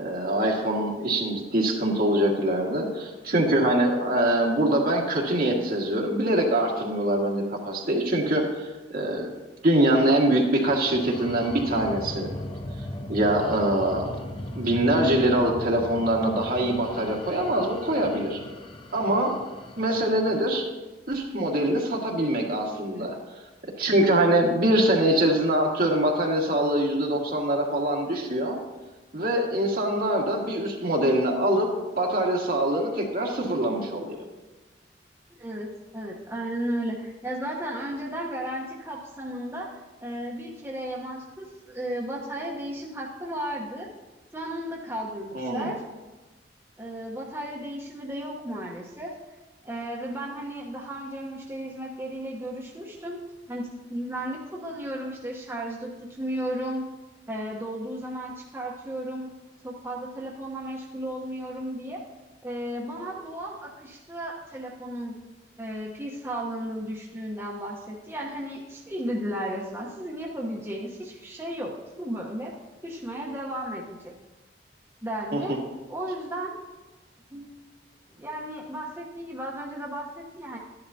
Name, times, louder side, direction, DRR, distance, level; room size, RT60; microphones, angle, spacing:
voice 1, 0.0-9.3 9.6-12.3 13.1-14.1 14.5-18.4 18.9-19.3 19.8-20.7 21.1-23.1 23.8-28.6 29.1-31.7 32.0-34.2 45.3-45.7 75.3-75.4, right 1 dB, 55° right, -1 dB, 1.8 m, -24 dB
sound 1, 10.7-20.4, left 1 dB, 30° left, 0.7 m, -38 dB
voice 2, 22.6-23.1 35.4-43.9 44.3-45.8 46.8-49.1 49.6-53.2 53.5-56.8 57.3-59.3 59.6-62.0 62.4-65.2 65.6-72.5 72.8-74.1 75.0-75.6 75.9-76.5 77.3-77.5 78.1-80.6, right 1 dB, 15° right, -3 dB, 1.0 m, -34 dB
12.5 x 10.5 x 2.8 m, 1.2 s
head